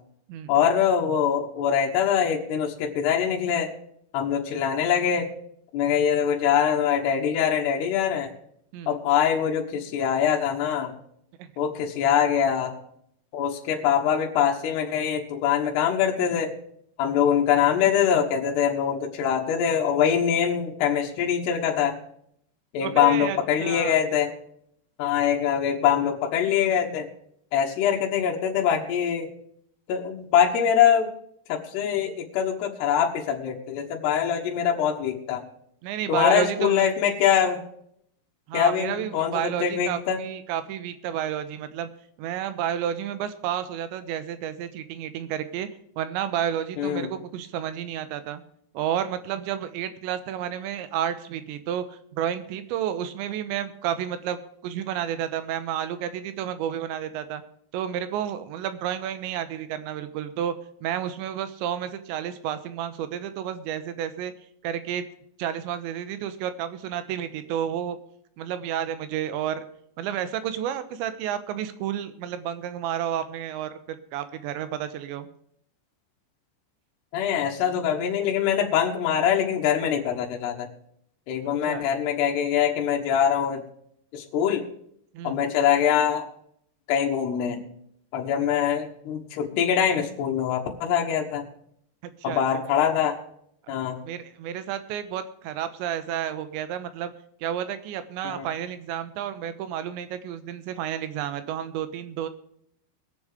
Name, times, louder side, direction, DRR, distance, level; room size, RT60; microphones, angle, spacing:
voice 1, 0.5-3.7 4.1-5.3 5.7-8.3 8.9-10.9 11.6-12.7 13.3-16.5 17.0-22.0 22.7-24.3 25.0-27.1 27.5-29.3 29.9-31.1 31.5-35.4 36.1-37.6 38.5-40.2 46.8-47.1 77.1-80.7 81.3-83.6 84.1-84.7 85.2-86.3 86.9-87.6 88.1-91.4 92.2-93.2 93.7-94.0 98.3-98.5, left 8 dB, 70° left, 1 dB, 3.3 m, -23 dB
voice 2, 22.8-24.0 35.8-36.9 38.5-41.9 42.2-45.7 46.0-48.4 48.8-57.4 57.7-60.5 60.8-64.3 64.6-65.1 65.4-68.0 68.4-69.7 70.0-75.3 81.7-81.9 85.2-85.4 92.2-92.4 94.0-97.1 97.4-102.3, right 10 dB, 90° right, 11 dB, 3.3 m, -31 dB
21.0 x 7.2 x 5.0 m, 0.70 s
omnidirectional pair, 5.1 m